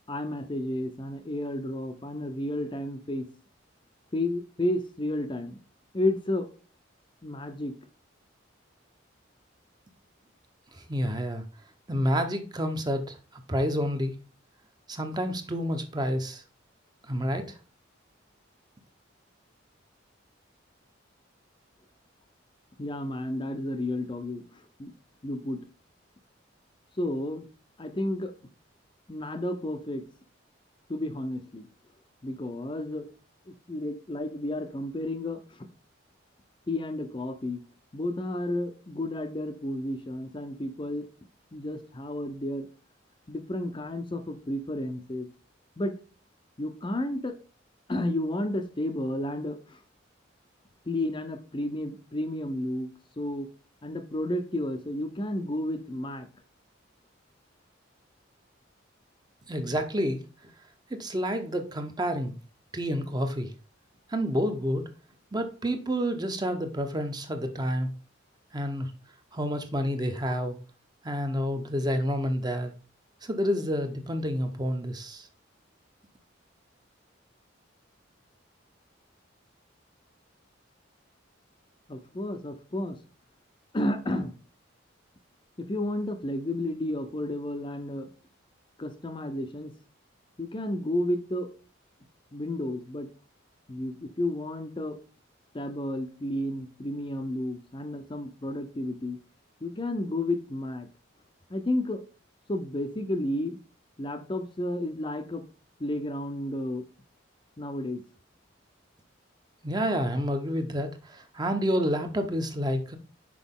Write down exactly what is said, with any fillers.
iMessages and AirDrop and a real-time face face, face real time. It's a magic. Yeah, yeah. The magic comes at a price only. Sometimes too much price. Am I right? Yeah, man, that is a real talk you you put. So I think neither perfect, to be honestly, because like like we are comparing a tea and a coffee, both are good at their positions, and people just have their different kinds of preferences. But you can't you want a stable and a clean and a premium premium look, so and a productive also, you can go with Mac. Exactly. It's like the comparing tea and coffee. And both good, but people just have the preference at the time and how much money they have and how there's the environment there. So there is uh, depending upon this. Of course, of course. If you want a flexibility, affordable, and uh, customizations, you can go with the Windows. But you, if you want a stable, clean, premium looks and uh, some productivity, you can go with Mac. I think uh, so. Basically, laptops uh, is like a playground uh, nowadays. Yeah, yeah, I'm agree with that. And your laptop is like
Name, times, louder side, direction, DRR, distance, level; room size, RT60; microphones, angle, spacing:
voice 1, 0.1-3.3 4.1-5.6 5.9-6.5 7.2-7.7 22.8-24.4 24.8-24.9 25.2-25.6 27.0-27.5 27.8-28.3 29.1-30.0 30.9-31.7 32.2-33.0 33.5-35.6 36.7-37.6 37.9-41.1 41.5-42.7 43.3-45.3 45.8-46.0 46.6-47.4 47.9-49.8 50.9-53.5 53.8-56.3 81.9-83.0 83.7-84.3 85.6-88.1 88.8-89.7 90.4-91.5 92.3-93.1 93.7-95.0 95.5-99.2 99.6-100.9 101.5-102.0 102.5-103.6 104.0-105.4 105.8-106.8 107.6-108.0, left 1 dB, 25° left, 7 dB, 0.5 m, -32 dB
voice 2, 10.7-11.4 11.9-14.2 14.9-16.4 17.1-17.6 59.5-60.2 60.9-62.4 62.7-63.5 64.1-64.9 65.3-67.9 68.5-68.9 69.3-70.6 71.0-72.7 73.2-75.3 109.6-113.0, equal, 20° right, 6 dB, 0.7 m, -29 dB
6.1 x 4.5 x 3.7 m, 0.36 s
head